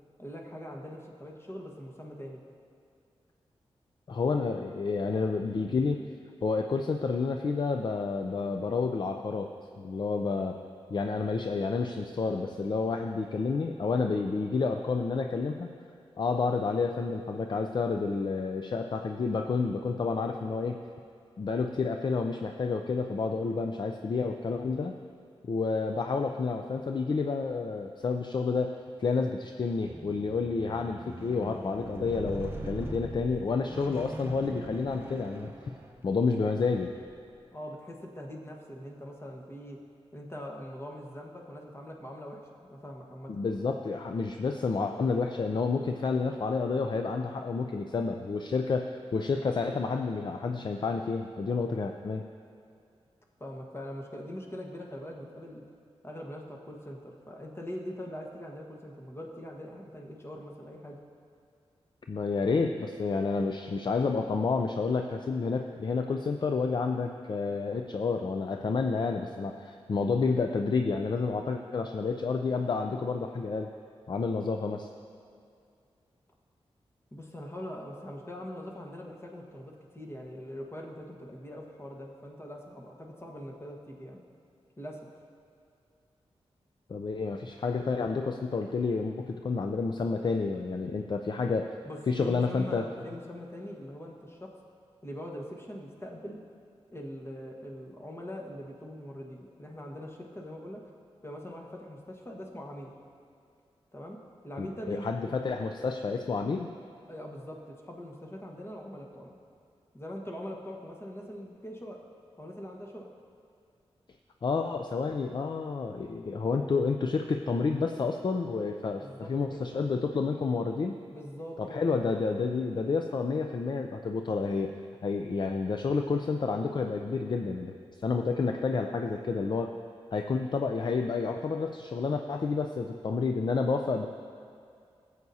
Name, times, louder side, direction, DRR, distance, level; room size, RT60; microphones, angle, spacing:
voice 1, 0.2-2.4 37.5-39.8 40.1-43.3 53.4-55.6 56.0-61.0 77.1-84.2 84.8-85.1 91.8-94.5 95.0-96.4 96.9-100.8 101.2-102.9 103.9-104.2 104.4-105.4 107.1-109.3 109.9-112.0 112.4-113.1 119.0-119.6 121.1-122.2, equal, 25° left, -1 dB, 1.4 m, -42 dB
voice 2, 4.1-6.0 6.4-9.5 9.8-10.6 10.9-15.7 16.2-20.8 21.4-24.9 25.4-35.7 36.0-36.9 43.3-52.2 62.1-73.7 74.1-74.9 86.9-91.7 92.1-92.8 104.6-106.7 114.4-119.0 119.3-120.9 121.6-124.7 125.0-127.8 128.0-129.7 130.1-134.1, left 4 dB, 45° left, 4 dB, 0.4 m, -30 dB
Squeak, 29.9-36.2 37.0-37.1, right 1 dB, 20° right, 0.9 m, -41 dB
15.5 x 8.0 x 2.8 m, 2.3 s
cardioid pair, 75°, 11 cm